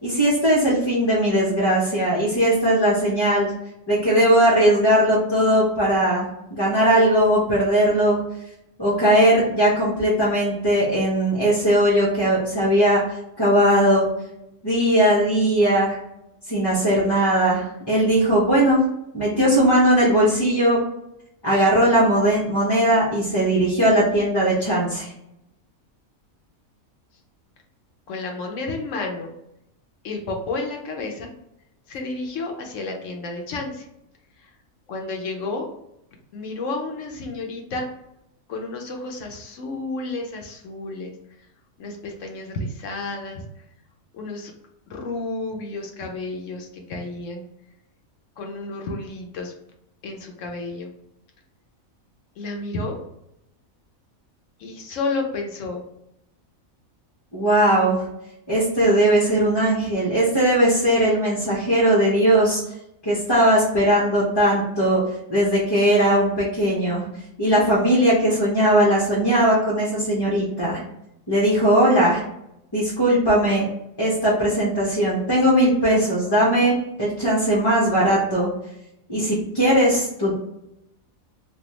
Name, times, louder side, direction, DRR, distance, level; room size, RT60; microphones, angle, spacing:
voice 1, 0.0-3.5 3.9-8.2 8.8-14.1 14.6-16.0 16.5-18.8 19.1-20.8 21.4-25.1 57.3-58.0 58.5-62.7 63.0-65.0 65.3-67.0 67.4-70.8 71.3-72.2 72.7-73.6 74.0-78.5 79.1-80.3, right 1 dB, 25° left, -7 dB, 0.6 m, -19 dB
voice 2, 28.1-29.3 30.0-31.3 31.9-33.9 34.9-35.7 36.3-37.9 38.5-41.1 41.8-43.4 44.1-44.5 44.9-47.4 48.4-49.5 50.0-50.9 52.4-53.0 54.6-55.8, left 3 dB, 70° left, 3 dB, 0.9 m, -31 dB
3.3 x 2.3 x 2.9 m, 0.82 s
omnidirectional pair, 1.4 m